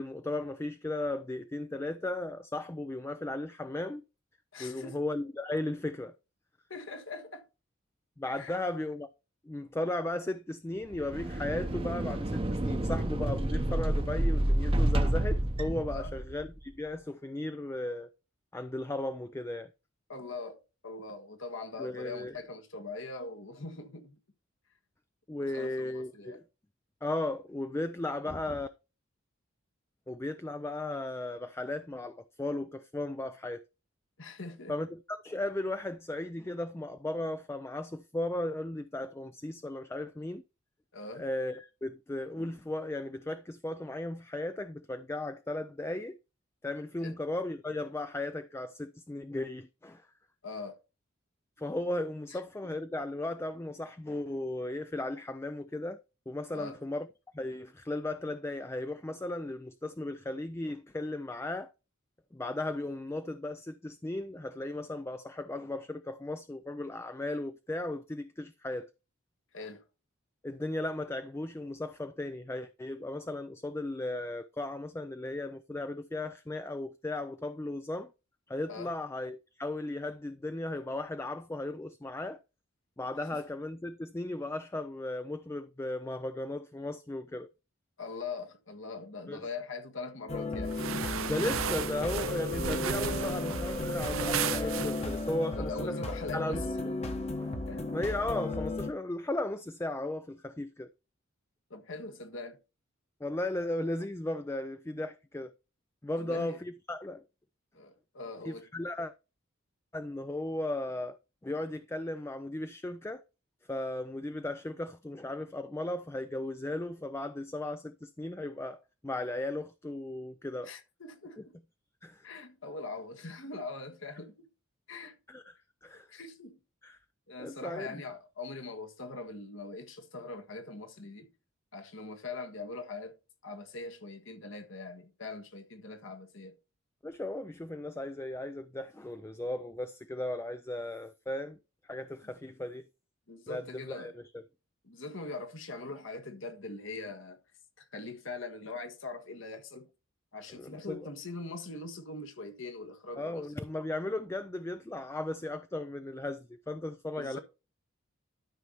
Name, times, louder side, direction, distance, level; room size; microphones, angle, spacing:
voice 1, 0.0-4.0 4.6-6.1 8.2-9.1 9.4-18.1 18.5-19.7 21.8-22.4 25.3-26.4 27.0-28.7 30.1-33.6 34.7-40.4 41.1-46.2 46.6-50.1 51.6-56.0 56.3-57.1 57.3-61.7 62.3-68.9 70.4-78.1 78.5-82.4 83.0-87.5 89.3-89.4 91.3-96.0 96.3-96.6 97.4-100.9 103.2-105.5 106.0-107.2 108.5-109.1 109.9-111.2 111.4-113.2 113.7-120.7 122.0-122.3 125.3-125.5 125.8-126.1 126.8-127.0 127.4-128.0 137.0-141.6 141.9-142.8 143.5-144.4 150.5-151.1 153.2-157.4, left 1 dB, 10° left, 0.3 m, -36 dB
voice 2, 4.5-5.0 6.7-7.4 8.3-8.6 15.9-16.1 20.1-20.6 20.8-24.2 25.4-26.4 34.2-34.8 40.9-41.3 47.0-47.1 50.4-50.8 52.3-52.7 56.5-56.8 69.5-69.8 78.7-78.9 83.3-83.4 88.0-91.3 95.5-96.8 97.6-98.0 101.7-102.6 106.2-106.6 107.7-108.6 120.6-121.6 122.2-124.5 124.9-125.2 126.1-126.6 127.3-131.3 131.7-133.1 133.4-136.5 143.3-144.1 144.8-147.4 147.8-149.9 150.3-153.5 157.2-157.4, left 3 dB, 70° left, 1.5 m, -42 dB
sound 1, 10.9-16.5, right 1 dB, 25° right, 0.8 m, -29 dB
sound 2, 90.3-98.9, left 2 dB, 30° left, 1.0 m, -34 dB
sound 3, 90.7-95.3, right 7 dB, 90° right, 0.7 m, -35 dB
12.5 x 5.3 x 3.0 m
head